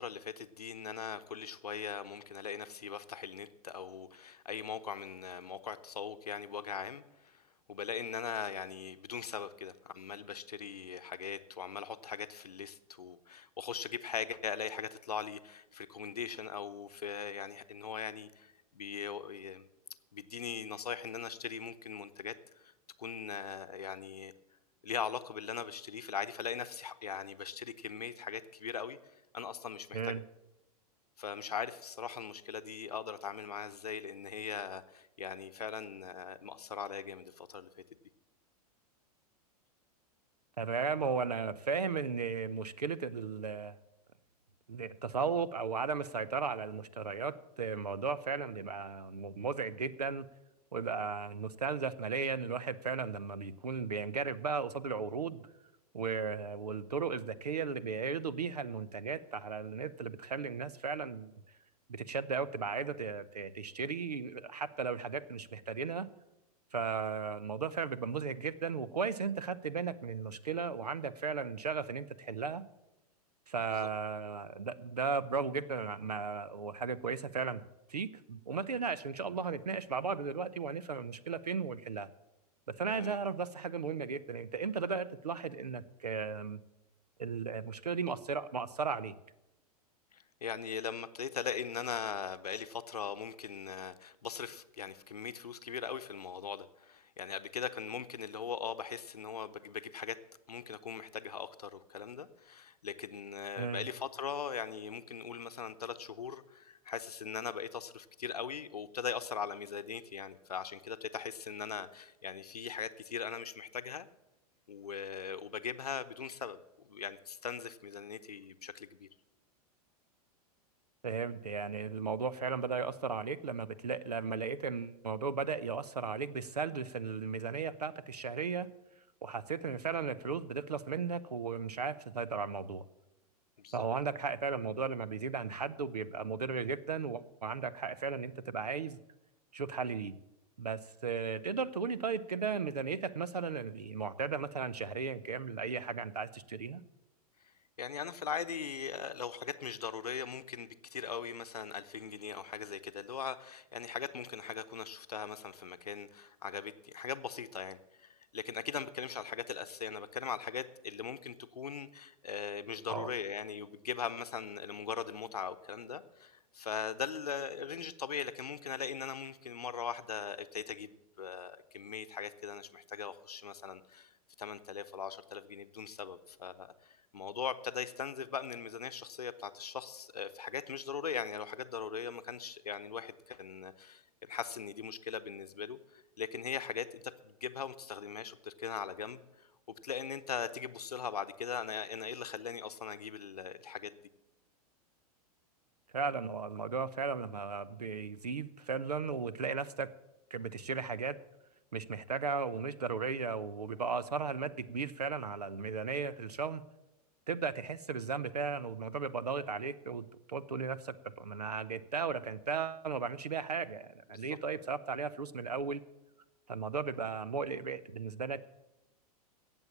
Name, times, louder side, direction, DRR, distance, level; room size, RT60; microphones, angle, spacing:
voice 1, 0.0-7.4 7.7-19.7 20.1-22.7 23.0-24.3 24.8-29.0 29.3-30.2 31.2-37.7 82.9-83.2 90.1-100.2 100.5-114.1 114.7-116.6 116.9-119.1 133.6-133.8 147.8-174.1 174.4-194.0 214.1-214.4, left 7 dB, 75° left, 12 dB, 0.8 m, -40 dB
voice 2, 40.6-43.8 44.7-50.3 50.7-55.5 55.9-61.3 61.9-66.1 66.7-72.6 73.5-77.6 77.9-82.1 82.8-86.6 87.2-89.1 103.6-103.9 121.0-128.7 129.2-132.8 133.7-139.0 139.5-140.1 140.6-146.8 162.9-163.1 195.9-199.9 200.3-201.2 201.7-206.6 207.3-215.8 216.5-218.4, right 5 dB, 80° right, 18 dB, 0.7 m, -36 dB
17.0 x 7.1 x 7.2 m, 0.95 s
figure-of-eight pair, 95°, 20 cm